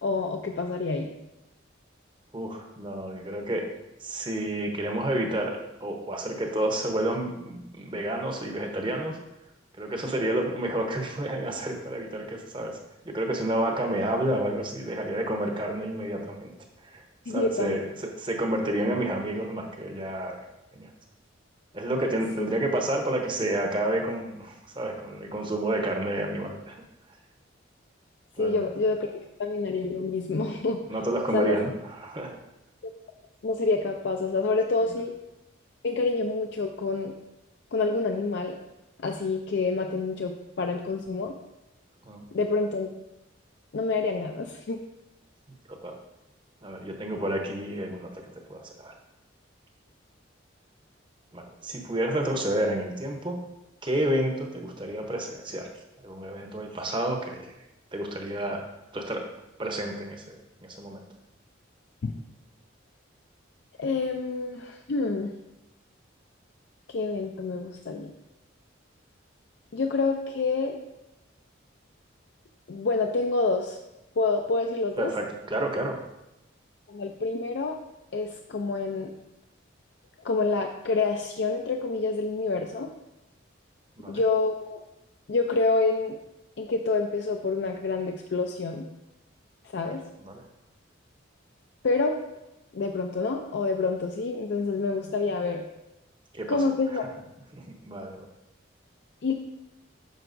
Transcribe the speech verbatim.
o, o qué pasaría ahí? Uf, no, yo creo que si queremos evitar o, o hacer que todos se vuelvan veganos y vegetarianos, creo que eso sería lo mejor que pueden hacer para evitar que, ¿sabes? Yo creo que si una vaca me habla o algo así, dejaría de comer carne inmediatamente. ¿Sabes? Total. Se, se, se convertirían en mis amigos más que ya en esto. Es lo que ten- tendría que pasar para que se acabe con, ¿sabes? Con el consumo de carne animal. Sí, yo, Realmente. yo creo que también haría lo mismo. No te los O sea, no, comerías, ¿no? no sería capaz, o sea, sobre todo si me encariño mucho con, con algún animal, así que mate mucho para el consumo, de pronto no me darían ganas. Total. A ver, yo tengo por aquí alguna nota que te puedo hacer. A ver. Vale. Si pudieras retroceder en el tiempo, ¿qué evento te gustaría presenciar? ¿Algún evento del pasado que te gustaría tú estar presente en ese, en ese momento? Em, hmm, ¿qué evento me gustaría? Yo creo que, bueno, tengo dos. ¿Puedo, puedo decir los dos? Perfecto, claro, claro. Como el primero es como en, como en la creación, entre comillas, del universo. Vale. Yo, yo creo en, en que todo empezó por una gran explosión, ¿sabes? Vale. Pero de pronto no, o de pronto sí, entonces me gustaría ver ¿Qué cómo pasó? empezó. Vale, vale. Y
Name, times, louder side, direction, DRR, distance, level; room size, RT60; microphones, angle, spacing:
voice 1, 0.0-1.1 17.3-17.8 22.4-22.5 28.4-30.8 31.3-31.6 33.4-35.1 35.8-37.1 37.7-38.6 39.0-40.3 40.6-41.3 42.3-42.9 43.7-44.8 62.0-62.2 63.8-65.3 66.9-68.1 69.7-70.8 72.7-73.8 74.2-75.1 76.9-77.8 78.1-79.1 80.2-82.9 84.1-84.8 85.3-86.2 86.6-88.9 89.7-90.0 91.8-92.1 92.7-95.6 96.5-97.1 99.2-99.3, left 3 dB, 60° left, 3 dB, 0.4 m, -27 dB
voice 2, 2.3-3.6 4.0-9.2 9.8-12.8 13.0-16.5 16.8-17.0 17.3-20.4 20.7-20.9 21.7-26.8 28.4-28.7 30.9-32.4 42.0-42.2 45.7-45.9 46.6-48.1 48.5-48.9 51.3-53.4 53.8-55.7 56.0-57.6 57.9-58.6 58.9-59.2 59.6-61.0 75.0-76.0 84.0-84.2 90.2-90.4 96.3-96.6 96.9-97.0 97.5-98.3, right 1 dB, 25° right, 3 dB, 0.8 m, -30 dB
9.1 x 6.0 x 2.6 m, 0.92 s
head